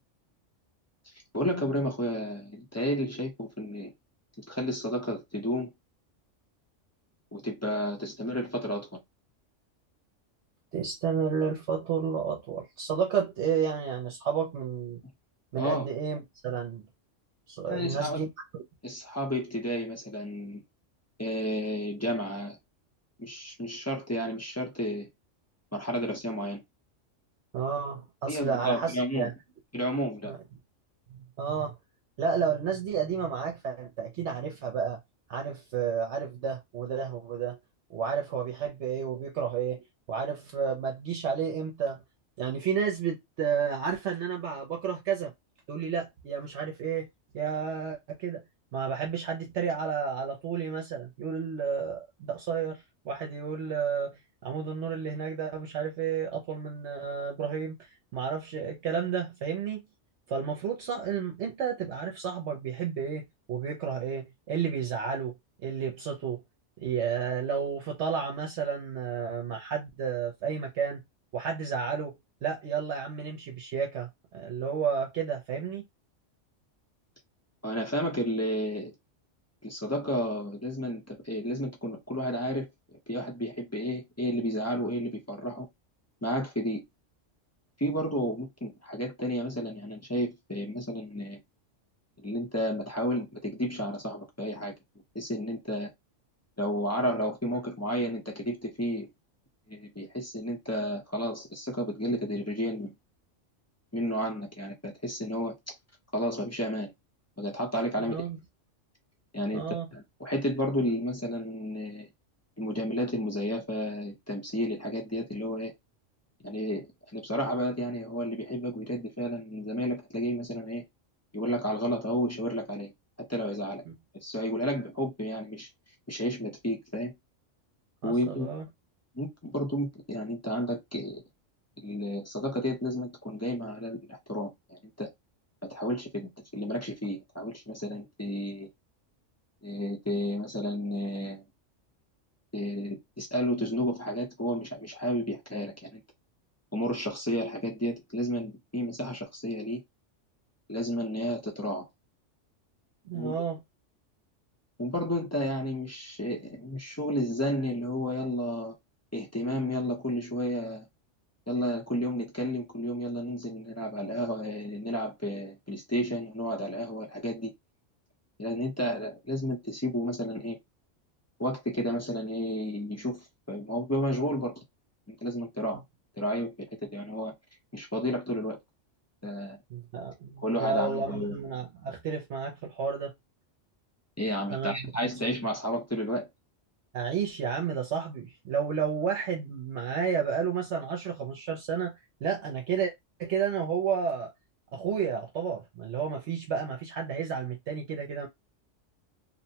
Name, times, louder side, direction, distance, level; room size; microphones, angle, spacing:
voice 1, 1.3-3.9 4.4-5.7 7.3-8.9 15.6-15.9 17.7-18.2 18.8-20.6 21.2-22.6 23.2-25.1 25.7-26.6 28.3-29.3 29.7-30.3 77.6-78.9 79.6-85.7 86.2-86.8 87.8-91.4 92.2-94.7 95.1-95.9 96.6-99.1 99.7-102.9 103.9-105.7 106.1-106.9 107.4-108.2 109.3-109.7 109.9-112.1 112.6-115.7 116.4-116.9 117.1-120.8 121.3-122.9 123.3-123.8 124.1-125.7 126.1-127.1 128.0-128.5 129.1-131.2 131.8-135.1 135.6-138.7 139.6-141.4 142.5-146.0 146.7-149.8 150.7-151.8 153.1-153.3 154.8-158.7 159.1-160.8 161.5-167.5 168.4-170.6 171.4-174.6 175.1-175.8 176.2-177.3 177.7-178.6 179.2-179.6 180.4-181.4 184.2-186.3, equal, 15° left, 0.6 m, -32 dB
voice 2, 10.7-15.0 15.5-16.9 17.5-18.6 27.5-29.3 30.2-30.4 31.4-31.8 32.2-35.0 35.3-37.6 37.9-42.0 42.4-45.3 45.7-47.1 47.3-48.4 48.7-57.8 58.1-59.8 60.3-65.4 65.6-66.4 66.8-71.0 71.3-75.8 108.0-108.4 109.5-109.9 123.9-124.0 128.0-128.7 153.1-153.6 179.7-183.1 184.5-184.9 186.9-192.9 193.2-194.3 194.7-198.3, right 7 dB, 70° right, 0.9 m, -31 dB
2.8 x 2.1 x 2.8 m
omnidirectional pair, 1.3 m